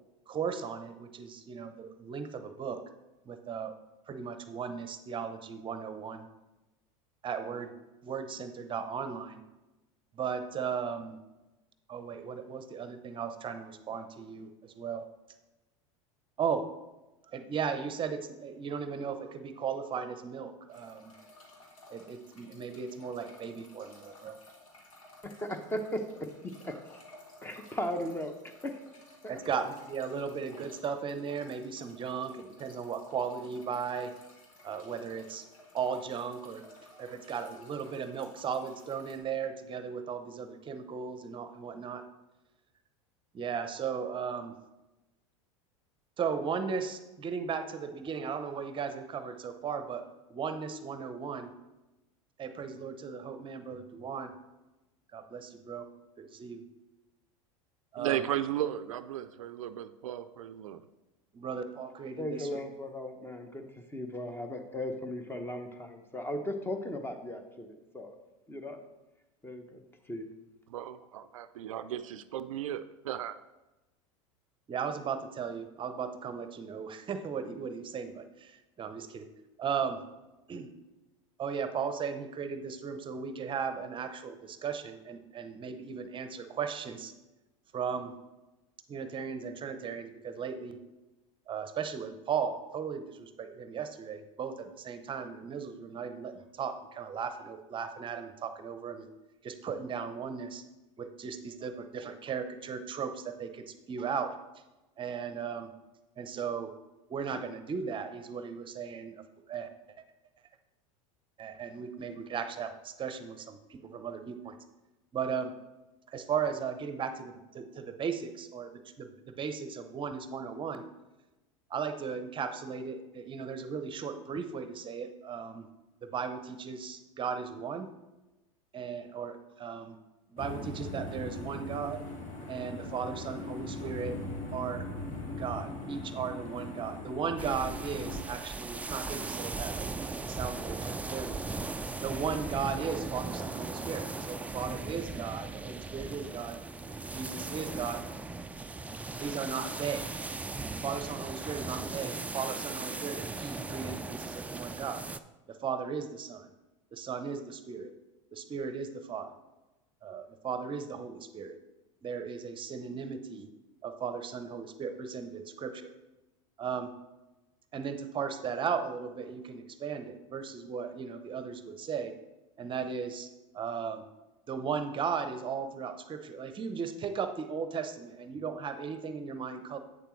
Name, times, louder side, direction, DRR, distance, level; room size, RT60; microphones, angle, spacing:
voice 1, 0.3-2.8 3.3-3.8 4.1-6.2 7.2-7.7 8.0-9.4 10.1-11.2 11.9-15.0 16.4-16.6 17.3-21.1 21.9-24.4 29.3-34.1 34.6-35.4 35.7-36.6 36.9-42.0 43.3-44.5 46.2-51.5 52.4-54.3 55.1-55.9 56.2-56.6 57.9-58.2 61.3-62.5 74.7-79.3 79.6-80.0 80.5-80.7 81.4-87.1 87.7-88.1 88.9-90.8 91.5-99.1 99.4-100.6 101.0-104.3 105.0-105.7 106.2-106.7 107.1-109.7 111.4-114.5 115.1-115.5 116.1-120.8 121.7-125.7 126.0-127.9 128.7-130.0 130.3-132.0 132.5-134.2 134.5-134.9 135.4-141.4 142.0-148.0 149.2-150.2 150.8-155.0 155.5-156.5 156.9-157.9 158.3-159.3 160.0-161.6 162.0-163.5 163.8-165.9 166.6-166.9 167.7-172.1 172.6-174.1 174.5-179.8, right 6 dB, 30° right, 9 dB, 0.7 m, -36 dB
sound 1, 20.7-39.2, left 1 dB, 90° left, 1.9 m, -56 dB
voice 2, 25.2-26.8 27.4-28.3 28.6-28.8 29.2-29.4 62.2-68.1 68.5-68.8 69.4-69.8 70.1-70.3, left 1 dB, 15° left, 7 dB, 0.9 m, -37 dB
voice 3, 58.0-60.8 70.7-73.4, right 11 dB, 85° right, 12 dB, 0.4 m, -35 dB
sound 2, 130.4-138.2, left 1 dB, 45° left, 2.3 m, -40 dB
sound 3, 137.4-155.2, right 3 dB, 10° right, 0.3 m, -38 dB
8.8 x 6.7 x 3.2 m, 1.1 s
hypercardioid pair, 95°, 17 cm